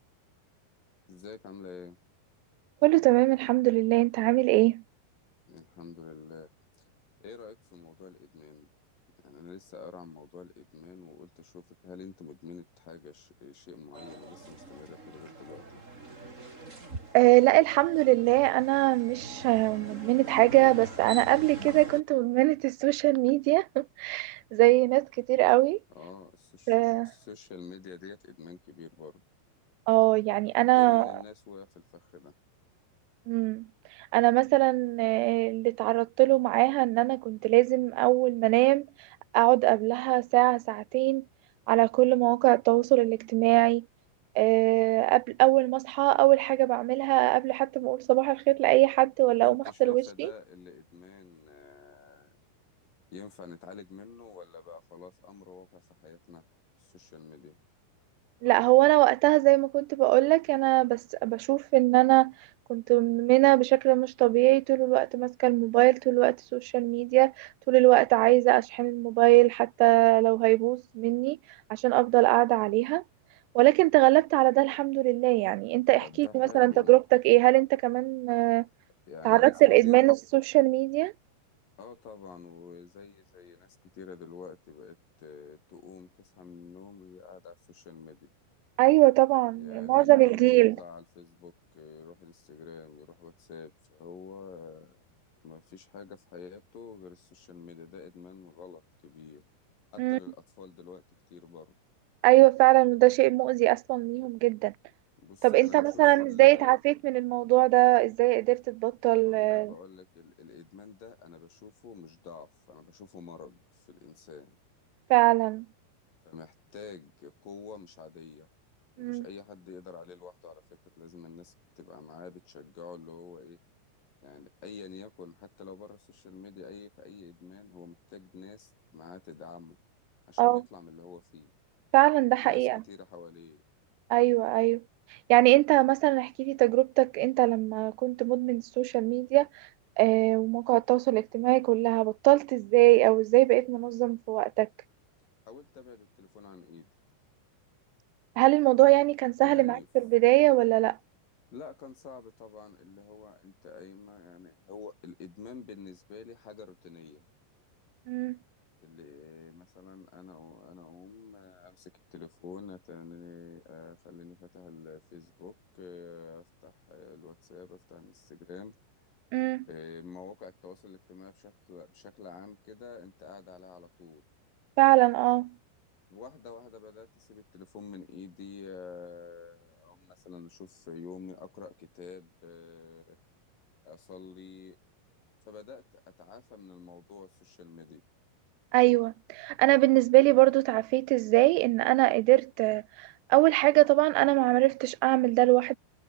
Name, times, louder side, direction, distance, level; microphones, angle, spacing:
voice 1, 1.1-2.0 5.5-6.5 7.2-8.7 9.2-15.8 26.0-26.7 27.1-29.2 30.8-32.3 49.3-52.3 53.1-56.4 56.8-57.6 76.0-76.9 79.1-79.5 79.8-80.1 81.8-88.3 89.6-95.0 95.4-99.4 99.9-101.0 101.3-101.8 105.2-106.8 109.2-114.6 116.2-118.5 119.0-120.6 120.9-123.6 124.2-129.8 130.3-131.5 132.4-133.6 145.5-146.9 149.4-149.9 151.5-157.2 158.8-168.8 169.7-174.2 176.1-183.2 183.9-184.8 185.5-188.0, left 6 dB, 55° left, 5.7 m, -48 dB
voice 2, 2.8-4.8 17.1-25.8 26.7-27.1 29.9-31.1 33.3-33.7 34.1-38.9 39.3-41.2 41.7-43.9 44.4-50.3 58.4-62.3 62.7-71.4 71.7-73.0 73.6-78.7 79.3-81.1 88.8-90.8 100.0-100.2 102.2-104.7 105.4-109.7 115.1-115.7 119.0-119.2 130.4-130.6 131.9-132.8 134.1-134.8 135.3-139.5 140.0-144.7 148.4-151.0 158.1-158.4 169.3-169.7 174.8-175.5 188.7-195.8, right 22 dB, 85° right, 2.7 m, -22 dB
sound 1, 13.9-22.0, right 3 dB, 20° right, 3.8 m, -43 dB
omnidirectional pair, 4.8 m